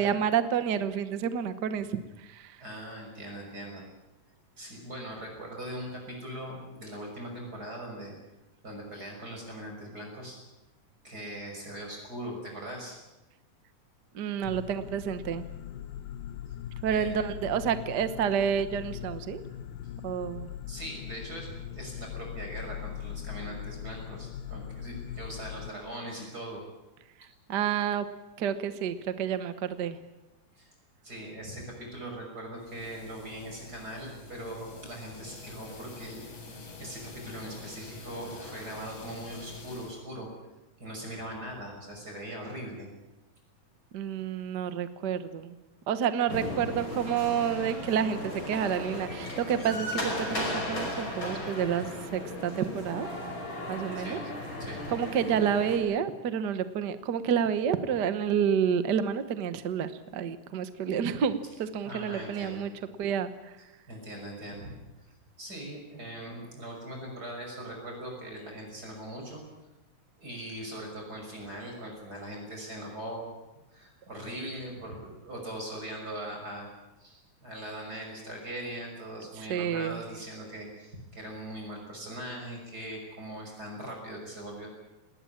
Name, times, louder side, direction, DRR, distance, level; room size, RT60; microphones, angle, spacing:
voice 1, 0.0-2.6 14.1-15.5 16.8-19.4 20.0-20.5 27.5-28.1 28.4-30.0 43.9-45.6 45.9-51.9 52.1-53.1 53.7-54.2 54.9-62.7 63.0-63.5 79.5-80.0, right 8 dB, 70° right, 11 dB, 1.0 m, -29 dB
voice 2, 2.6-3.9 4.6-8.1 8.6-10.4 11.0-13.0 16.8-17.2 20.7-26.6 30.5-30.7 31.0-36.3 36.8-40.3 40.8-42.9 53.5-53.6 54.0-54.3 54.6-54.9 61.8-62.6 63.9-64.7 65.4-69.4 70.2-73.2 73.7-76.7 77.0-84.7, right 1 dB, 25° right, 0 dB, 6.5 m, -40 dB
sound 1, 14.4-25.7, left 10 dB, 85° left, 2.6 m, -40 dB
sound 2, 32.6-40.0, left 3 dB, 60° left, 5.3 m, -46 dB
sound 3, 46.3-55.8, left 1 dB, 35° left, 6.2 m, -36 dB
20.0 x 19.0 x 10.0 m, 1.0 s
omnidirectional pair, 3.8 m